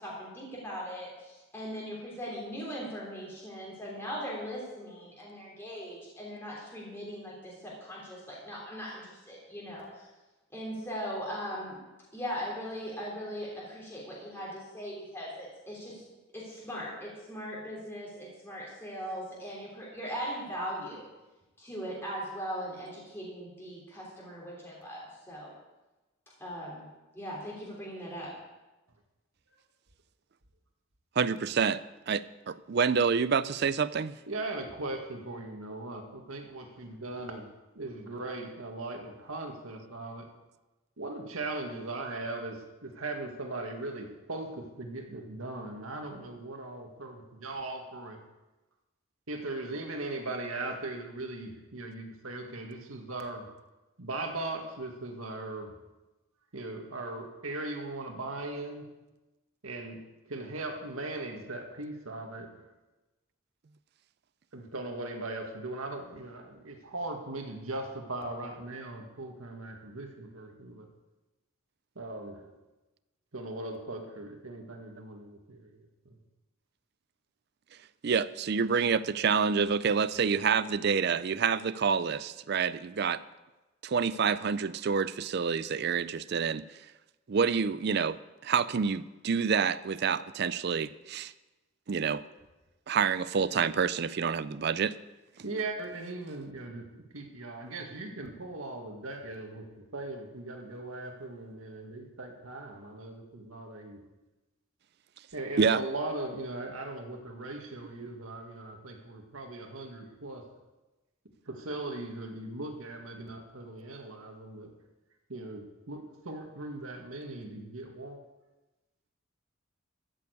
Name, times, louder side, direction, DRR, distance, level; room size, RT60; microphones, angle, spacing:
voice 1, 0.0-10.1 10.5-11.8 12.1-16.0 16.3-21.0 21.6-25.5 26.4-26.9 27.1-28.3, equal, 10° left, -5 dB, 3.4 m, -39 dB
voice 2, 31.2-31.8 32.1-34.2 78.0-83.2 83.8-86.6 87.3-91.3 91.9-92.2 92.9-94.9 105.6-105.8, right 6 dB, 50° right, 15 dB, 0.4 m, -28 dB
voice 3, 34.3-37.5 37.7-40.3 41.0-48.2 49.3-53.5 54.0-55.8 56.5-58.9 59.6-62.6 64.5-70.9 72.0-72.5 73.3-76.2 95.4-104.0 105.3-110.5 111.5-114.7 115.3-118.2, right 2 dB, 80° right, 2 dB, 2.0 m, -39 dB
13.5 x 6.9 x 8.2 m, 1.1 s
head